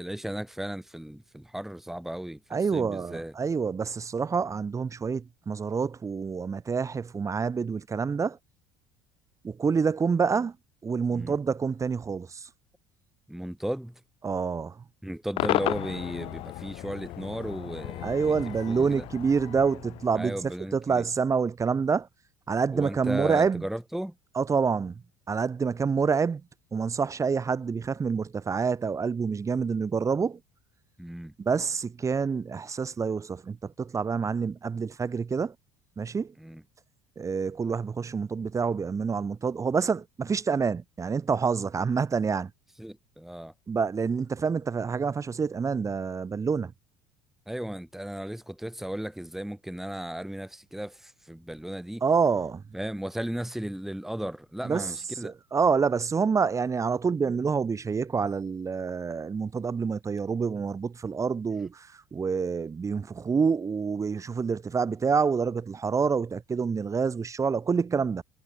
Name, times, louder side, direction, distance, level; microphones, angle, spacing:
voice 1, 0.0-2.4 2.7-3.3 11.1-11.4 13.3-14.0 15.0-19.0 20.1-21.1 22.7-24.1 31.0-31.3 36.4-36.6 42.8-43.5 47.5-52.0 52.7-55.3, right 1 dB, ahead, 3.2 m, -35 dB
voice 2, 2.5-8.4 9.4-10.5 10.8-12.5 14.2-14.8 18.0-20.4 20.7-22.1 22.5-23.6 24.3-26.4 26.7-30.4 31.4-35.5 36.0-36.3 37.2-42.5 43.7-46.7 52.0-52.6 54.6-54.9 55.2-68.2, right 5 dB, 25° right, 1.4 m, -27 dB
Cheering / Crowd / Fireworks, 15.4-20.6, left 18 dB, 45° left, 0.4 m, -34 dB
figure-of-eight pair, 65°, 13 cm